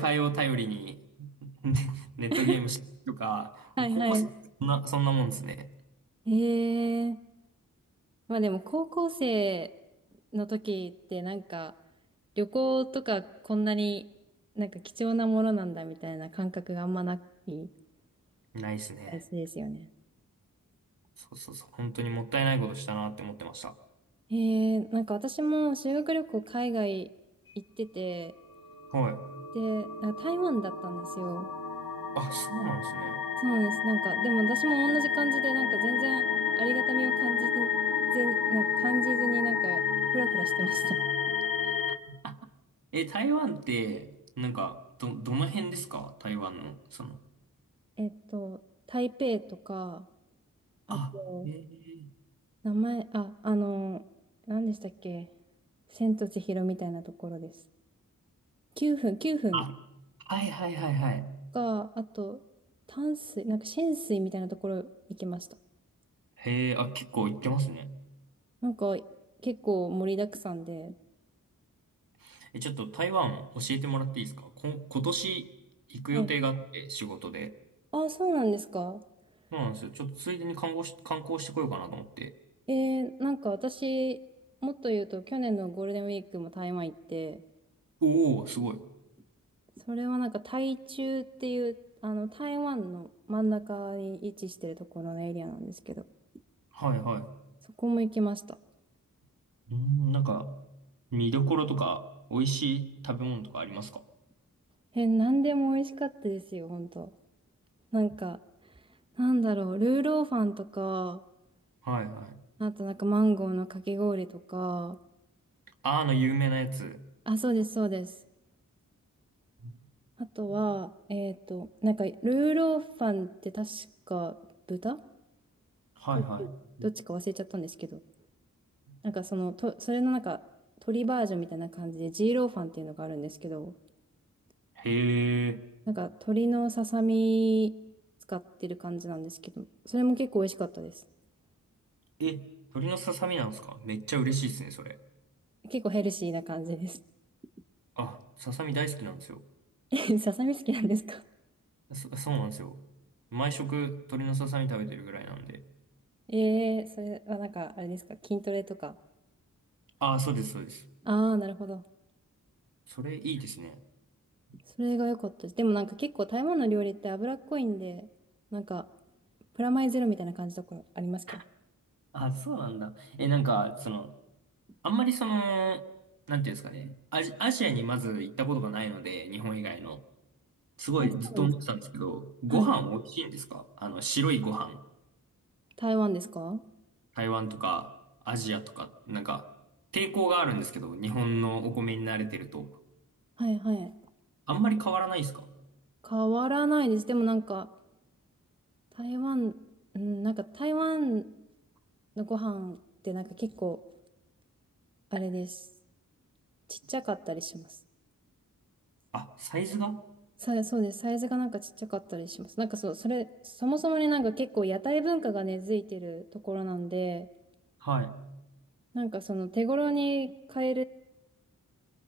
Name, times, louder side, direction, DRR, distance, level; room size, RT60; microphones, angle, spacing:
voice 1, 0.0-2.8 3.1-4.2 4.6-5.7 18.5-19.2 21.3-23.7 28.9-29.2 32.1-33.2 42.1-42.4 42.9-47.2 50.9-52.1 59.5-59.7 60.3-61.3 66.4-67.9 72.2-75.5 75.9-77.5 79.5-82.3 88.0-88.8 96.7-97.3 99.7-100.5 101.1-102.0 102.3-104.0 111.8-112.4 115.8-117.0 120.5-120.6 126.0-126.5 128.9-129.0 134.8-135.6 142.2-142.5 142.7-145.0 148.0-149.4 151.9-152.8 153.3-155.6 160.0-160.8 162.9-163.8 164.5-164.6 171.3-171.4 172.1-174.1 174.8-175.8 176.3-180.0 180.8-184.8 187.2-187.9 188.2-189.4 189.9-192.7 194.5-195.5 209.1-210.0 217.8-218.2, right 5 dB, 75° right, 9 dB, 1.5 m, -31 dB
voice 2, 3.8-4.3 6.3-7.2 8.3-9.7 10.3-11.7 12.4-14.0 14.6-17.2 17.5-17.7 19.1-19.9 24.3-27.1 27.8-28.3 29.5-31.5 33.4-36.3 36.6-37.7 38.1-39.8 40.1-41.0 48.0-48.6 48.9-50.0 50.9-51.5 52.6-54.0 54.5-55.3 55.9-57.5 58.8-59.6 61.5-62.4 62.9-64.9 65.2-65.5 68.6-69.0 69.4-70.9 76.1-76.3 77.9-79.0 82.7-84.2 84.6-87.4 89.9-91.7 92.0-96.0 97.8-98.6 104.9-107.1 107.9-108.4 109.2-111.2 112.6-115.0 117.3-118.1 120.2-124.4 124.7-125.0 126.1-126.5 126.8-128.0 129.0-130.4 130.9-133.7 135.9-137.7 138.3-141.0 145.6-147.0 149.9-151.2 156.3-158.0 158.3-158.9 161.0-161.8 164.8-168.1 168.5-168.8 169.6-171.4 181.0-181.5 182.5-182.7 185.8-186.6 193.4-193.9 196.0-197.7 198.9-199.5 199.9-201.2 202.2-202.8 203.0-203.8 205.1-205.7 206.7-207.7 210.4-217.3 218.9-220.8, right 2 dB, 15° right, 12 dB, 0.9 m, -30 dB
sound 1, 28.7-42.0, left 7 dB, 80° left, 1.7 m, -30 dB
25.0 x 23.0 x 7.9 m, 0.88 s
wide cardioid pair, 85°, 34 cm